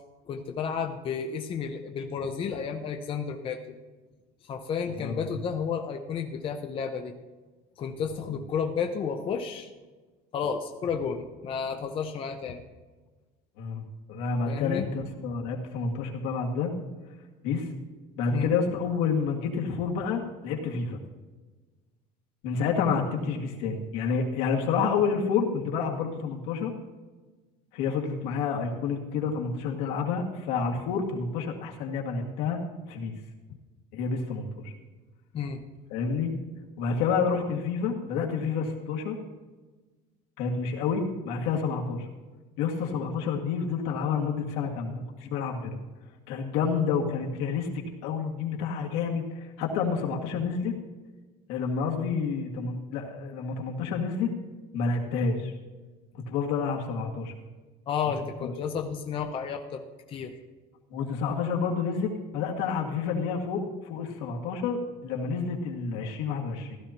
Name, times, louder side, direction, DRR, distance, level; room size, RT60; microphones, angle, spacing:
voice 1, 0.3-3.6 4.4-7.2 7.8-9.7 10.3-12.6 14.5-14.9 18.3-18.5 35.3-35.6 57.9-59.8 60.1-60.4, left 6 dB, 30° left, 5 dB, 0.7 m, -32 dB
voice 2, 13.6-16.7 17.4-17.7 18.2-21.0 22.4-26.7 27.7-32.6 32.9-33.1 33.9-34.7 35.9-36.3 36.8-39.2 40.4-42.1 42.6-45.8 46.3-47.7 48.0-50.7 51.5-54.3 54.7-55.5 56.3-57.3 58.4-58.5 60.9-66.8, left 5 dB, 80° left, 1 dB, 2.0 m, -29 dB
15.5 x 13.0 x 2.9 m, 1.3 s
cardioid pair, 165°, 18 cm